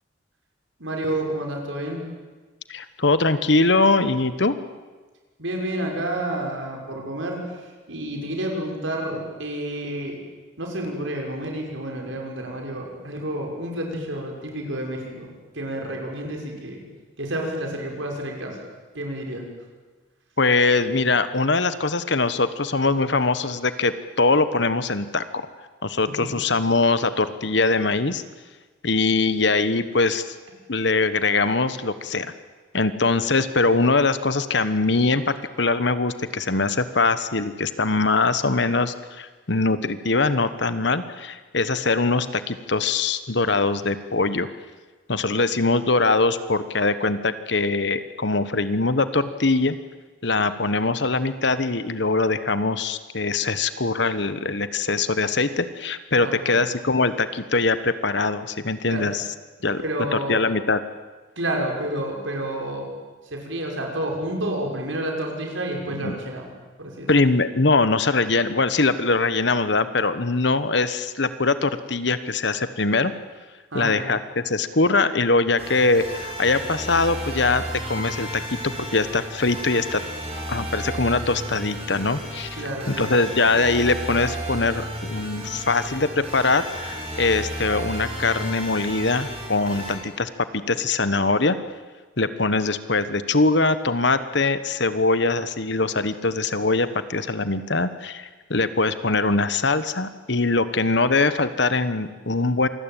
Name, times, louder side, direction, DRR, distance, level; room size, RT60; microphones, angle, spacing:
voice 1, 0.8-2.0 5.4-10.2 10.6-15.3 15.5-16.8 17.2-18.6 18.9-19.5 26.2-26.3 56.2-56.6 58.9-59.1 59.8-60.4 61.4-62.9 63.2-66.5 66.8-67.1 73.7-74.1 82.5-83.2, right 1 dB, 75° right, 1 dB, 6.0 m, -30 dB
voice 2, 2.7-4.5 20.4-25.5 25.8-28.2 28.8-30.3 30.7-32.3 32.7-44.5 45.1-49.7 50.2-59.2 59.6-59.8 60.1-60.8 66.0-66.1 67.1-73.1 73.7-80.0 80.5-82.6 82.9-91.6 92.2-102.7, left 3 dB, 60° left, 12 dB, 1.3 m, -22 dB
sound 1, 75.6-90.0, right 1 dB, 30° right, 6.7 m, -33 dB
26.5 x 20.5 x 9.2 m, 1.3 s
head